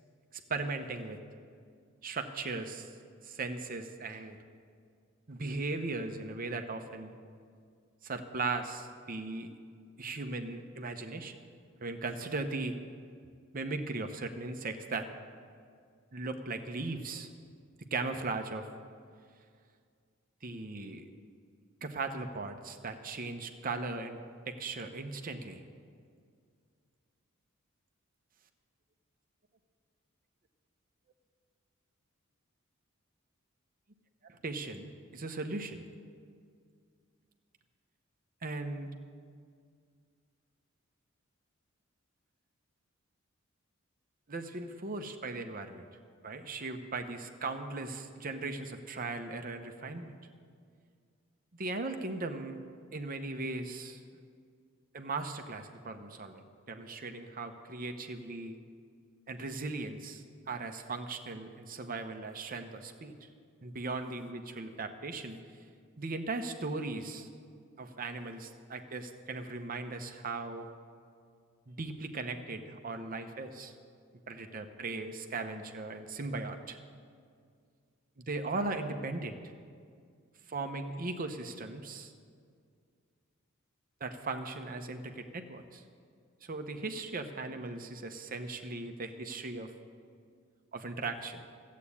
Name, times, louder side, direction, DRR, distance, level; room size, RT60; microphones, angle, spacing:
voice 1, 0.3-1.2 2.0-3.0 3.2-4.4 5.3-7.1 8.0-9.5 10.0-11.4 11.8-12.8 13.5-15.1 16.1-17.3 17.9-18.7 20.4-21.1 21.8-24.2 24.5-25.6 34.2-35.8 38.4-38.9 44.3-45.9 46.2-50.1 51.5-52.6 52.9-54.0 54.9-58.6 59.3-63.3 63.6-65.4 66.0-67.3 67.8-70.7 71.7-73.7 74.3-76.8 78.2-79.4 80.5-82.1 84.0-85.8 86.4-89.7 90.7-91.4, right 3 dB, 45° right, 5 dB, 0.9 m, -38 dB
13.5 x 8.4 x 8.5 m, 2.2 s
head